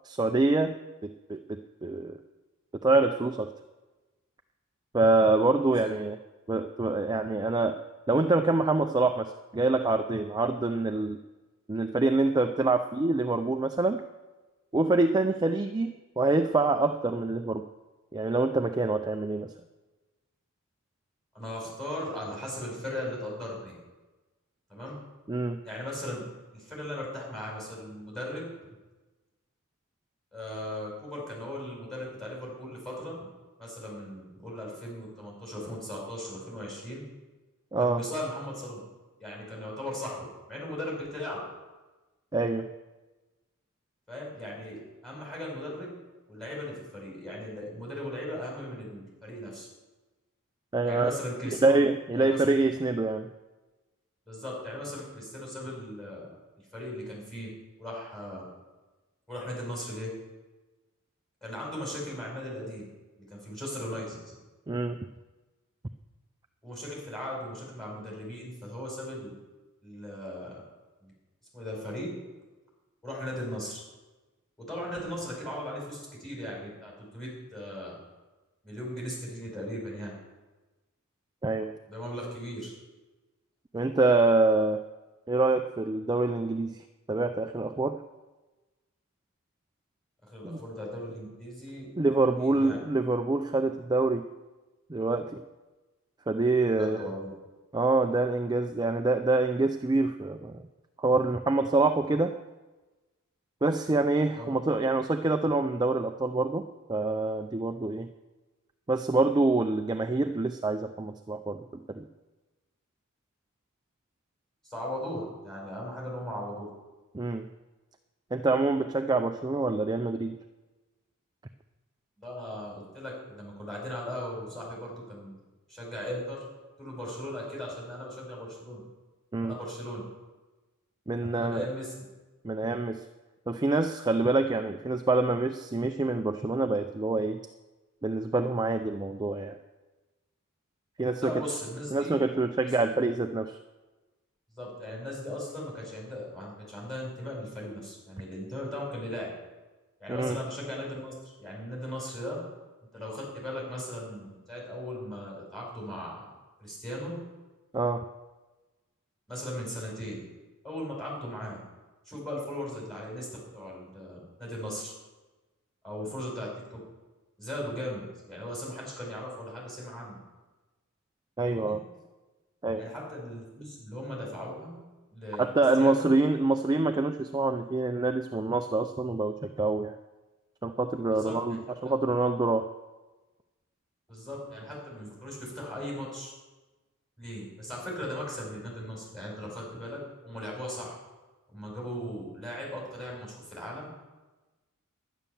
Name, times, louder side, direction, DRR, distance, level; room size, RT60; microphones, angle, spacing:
voice 1, 0.0-0.7 1.0-2.2 2.8-3.5 4.9-6.2 6.5-7.8 8.1-11.2 11.7-14.0 14.7-17.6 18.1-19.5 25.3-25.6 37.7-38.0 42.3-42.7 50.7-51.1 51.6-53.3 64.7-65.0 81.4-81.7 83.7-84.8 85.3-86.8 87.1-88.0 90.4-90.6 92.0-94.2 94.9-95.4 96.3-97.0 97.7-100.6 101.0-102.3 103.6-108.1 108.9-112.1 117.1-117.5 118.3-120.4 129.3-129.6 131.1-131.6 132.4-133.0 133.5-137.4 138.0-139.6 141.0-141.3 141.9-143.6 150.1-150.4 157.7-158.0 171.4-171.8 172.6-172.8 175.4-180.0 180.6-182.6, right 3 dB, 20° right, 6 dB, 0.4 m, -26 dB
voice 2, 21.3-23.8 24.7-25.0 25.6-26.2 26.5-28.5 30.3-33.3 33.6-37.0 37.8-38.8 39.2-41.4 44.1-46.0 46.3-49.7 50.8-51.8 52.1-52.6 54.3-56.3 56.7-57.5 57.8-58.5 59.3-60.1 61.4-62.8 63.2-64.3 66.6-69.3 69.8-70.6 71.0-71.1 71.5-72.1 73.0-73.8 74.6-78.0 78.6-80.1 81.9-82.7 90.2-91.9 92.4-92.8 96.7-97.3 104.3-104.6 114.6-116.7 122.2-125.4 125.7-126.4 126.8-128.8 129.4-130.0 131.3-131.9 141.2-142.2 142.6-142.9 144.6-149.3 150.0-152.4 152.9-156.3 156.6-157.1 159.3-160.2 160.6-161.6 162.0-164.9 165.8-166.8 167.4-170.2 171.5-171.8 172.7-174.7 175.1-175.5 175.8-176.1 181.1-181.9 184.1-186.3 187.2-190.0 190.2-190.9 191.5-193.9, left 1 dB, ahead, -4 dB, 5.0 m, -38 dB
11.0 x 10.0 x 7.0 m, 1.2 s
head